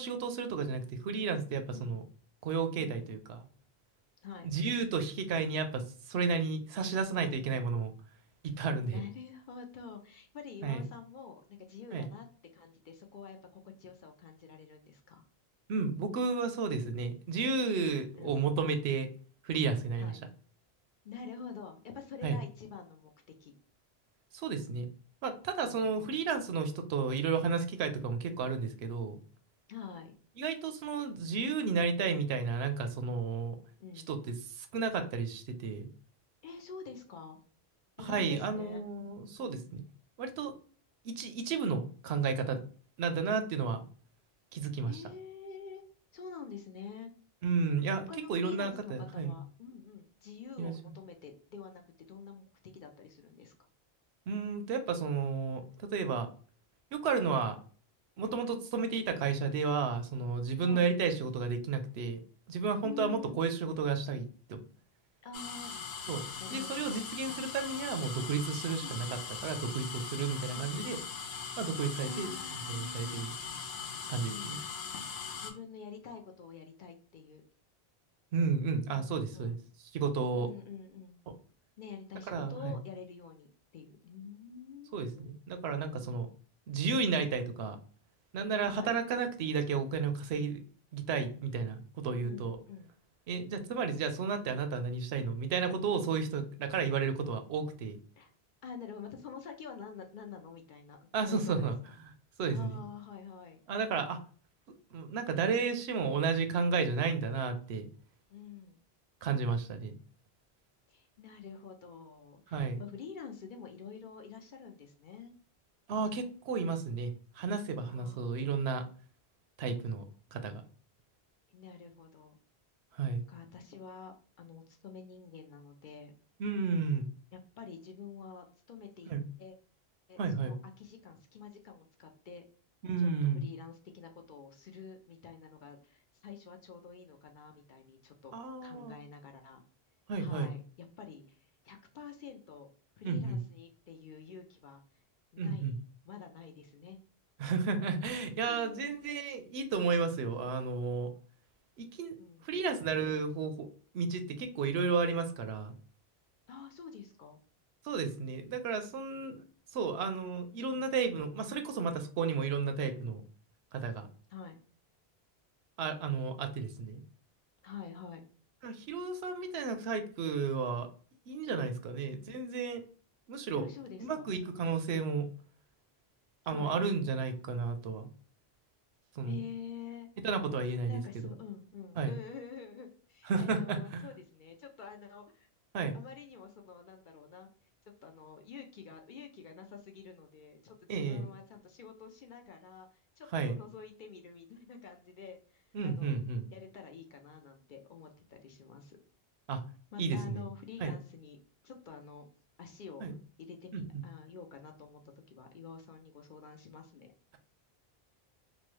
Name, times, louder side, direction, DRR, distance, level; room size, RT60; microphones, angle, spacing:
voice 1, 0.0-2.0 2.4-3.5 4.4-7.9 8.4-9.0 10.6-10.9 11.9-12.1 15.7-19.1 19.4-20.1 22.2-22.4 24.3-24.9 25.2-29.1 30.4-33.6 34.1-35.9 38.0-39.8 40.2-40.5 41.0-42.6 43.0-43.8 44.5-45.0 47.4-49.4 50.6-50.7 54.3-56.3 56.9-57.6 58.2-62.2 62.5-64.6 66.1-66.2 66.5-71.0 71.6-72.3 72.7-73.3 74.1-74.6 78.3-79.6 79.9-80.5 82.3-82.8 84.9-86.3 86.7-87.8 88.3-90.6 90.9-92.6 93.3-98.0 101.1-101.7 102.4-102.8 103.7-104.2 104.9-107.9 109.2-110.0 112.5-112.8 115.9-118.8 119.6-120.0 120.3-120.6 122.9-123.2 126.4-127.1 129.1-129.2 130.2-130.5 132.8-133.5 138.3-139.0 140.1-140.5 143.0-143.4 145.4-145.7 147.4-151.1 151.8-152.2 152.4-153.7 153.9-155.7 157.8-159.4 159.7-163.2 163.7-164.1 165.8-167.0 168.6-170.9 171.3-172.8 173.3-173.7 174.0-175.3 176.5-178.1 179.2-179.4 180.2-181.0 182.0-182.1 183.3-184.1 185.7-186.0 190.9-191.2 193.3-193.6 195.7-196.5 199.5-199.6 200.0-200.4 200.8-201.0 203.0-203.1 203.7-203.8, right 5 dB, 85° right, 8 dB, 0.8 m, -32 dB
voice 2, 2.8-3.2 4.2-4.5 8.8-12.3 12.5-15.2 18.2-18.3 20.0-20.2 21.0-23.1 23.4-23.5 25.6-26.1 29.7-30.1 33.8-34.1 36.4-37.4 38.0-38.8 39.3-39.8 44.8-45.8 46.1-47.1 48.1-53.5 60.6-60.9 62.8-63.4 65.2-65.8 66.4-66.9 68.8-69.1 70.5-70.9 72.1-73.3 74.2-74.7 75.4-77.4 78.9-79.6 80.3-81.2 81.8-83.5 83.7-85.3 88.6-88.9 92.2-92.9 98.2-98.3 98.6-102.0 102.5-103.6 108.3-108.8 110.9-115.3 117.8-118.8 121.5-122.4 123.3-126.1 127.3-129.1 129.4-129.6 130.1-132.4 133.0-138.3 138.6-139.6 140.2-141.4 141.6-142.7 143.0-144.8 145.3-147.0 148.5-149.2 152.2-152.7 156.5-157.4 160.7-160.9 164.3-164.6 167.6-168.3 171.4-171.7 173.5-174.3 176.4-176.8 179.2-180.1 180.9-185.5 185.9-187.5 187.9-192.9 193.2-196.2 196.5-199.0 199.9-201.4 201.6-202.2 202.6-203.0 203.4-207.1, left 6 dB, 60° left, 4 dB, 0.6 m, -48 dB
sound 1, 65.3-75.5, left 6 dB, 90° left, 0.8 m, -41 dB
3.0 x 2.2 x 3.0 m, 0.42 s
omnidirectional pair, 1.0 m